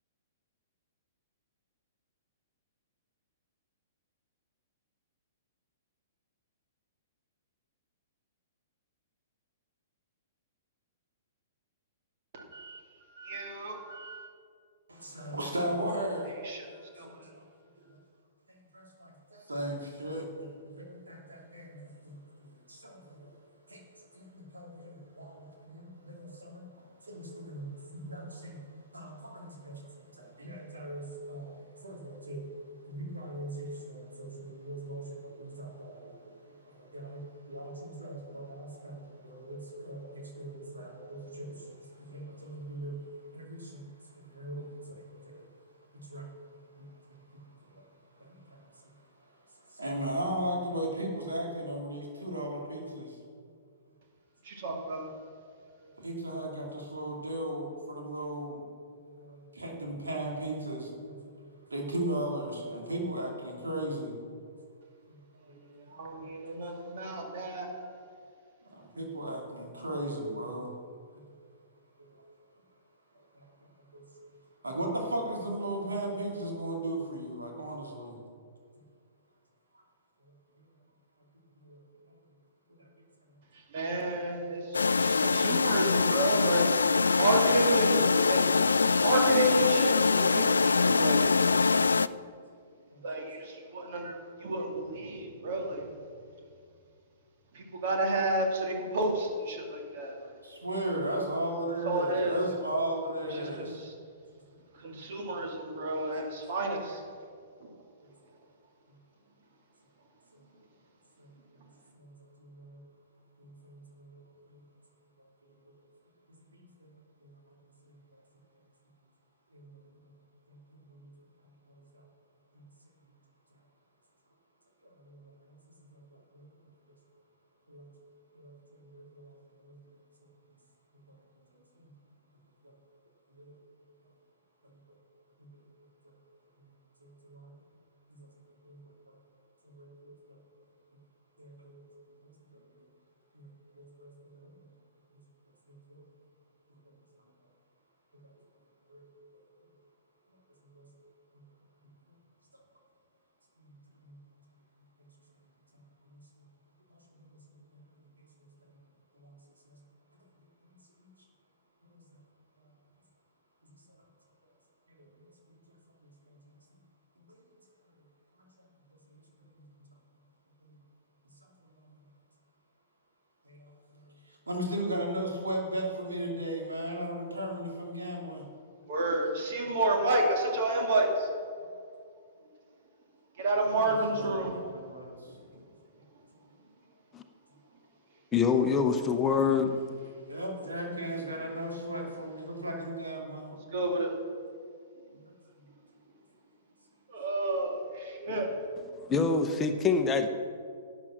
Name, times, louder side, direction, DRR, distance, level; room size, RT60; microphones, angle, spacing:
voice 1, 12.3-12.8 13.1-14.3 16.4-16.6 17.0-17.1 54.5-55.0 65.9-67.7 83.7-84.6 85.0-86.6 87.2-91.5 93.0-94.1 94.4-95.8 97.5-100.1 101.9-102.4 103.4-103.9 104.8-107.0 178.9-181.3 183.4-184.6 193.7-194.1 197.1-198.5, right 2 dB, 50° right, 1 dB, 2.6 m, -30 dB
voice 2, 14.9-16.3 17.3-17.4 18.5-23.3 23.7-23.8 24.1-26.6 27.1-28.6 28.9-29.9 30.2-32.5 32.9-36.3 36.7-37.2 37.5-43.0 43.3-43.9 44.3-45.4 45.9-46.3 46.8-47.4 47.7-47.8 48.2-48.6 49.7-53.2 56.0-58.6 59.2-64.2 65.1-65.2 65.5-65.6 66.2-66.3 68.7-70.7 72.0-72.1 73.3-73.5 73.9-74.0 74.6-78.2 81.6-81.8 82.7-82.9 92.9-93.0 100.4-103.8 104.8-105.0 108.0-108.1 111.2-111.3 111.9-112.8 113.4-114.2 114.5-114.6 115.4-115.5 116.3-116.9 117.2-117.3 117.8-118.0 119.5-119.8 120.5-121.1 121.9-122.0 122.5-122.6 124.8-125.6 125.9-126.0 126.3-126.5 127.7-127.8 128.3-129.4 129.6-129.8 131.1-131.2 131.8-131.9 133.3-133.5 135.4-135.5 137.0-137.6 138.1-138.3 138.6-138.8 139.6-139.9 140.3-140.4 141.4-141.8 142.2-142.3 143.3-143.5 143.7-144.5 145.7-146.0 148.9-149.0 150.7-150.9 153.6-154.2 156.1-156.2 157.1-157.8 159.1-159.3 159.7-159.8 160.6-161.1 161.9-162.0 163.6-163.7 164.9-166.3 167.3-167.4 168.9-169.2 169.5-169.6 170.6-170.7 171.6-171.9 173.4-173.7 174.0-178.4 183.7-185.4 190.2-193.5 195.1-195.2, right 1 dB, 75° right, -1 dB, 2.9 m, -37 dB
sound 1, 84.7-92.1, left 4 dB, 75° left, 0.3 m, -24 dB
voice 3, 188.3-189.8 199.0-200.3, left 5 dB, 20° left, 5 dB, 0.9 m, -25 dB
12.0 x 9.3 x 6.0 m, 2.2 s
figure-of-eight pair, 115°, 0 cm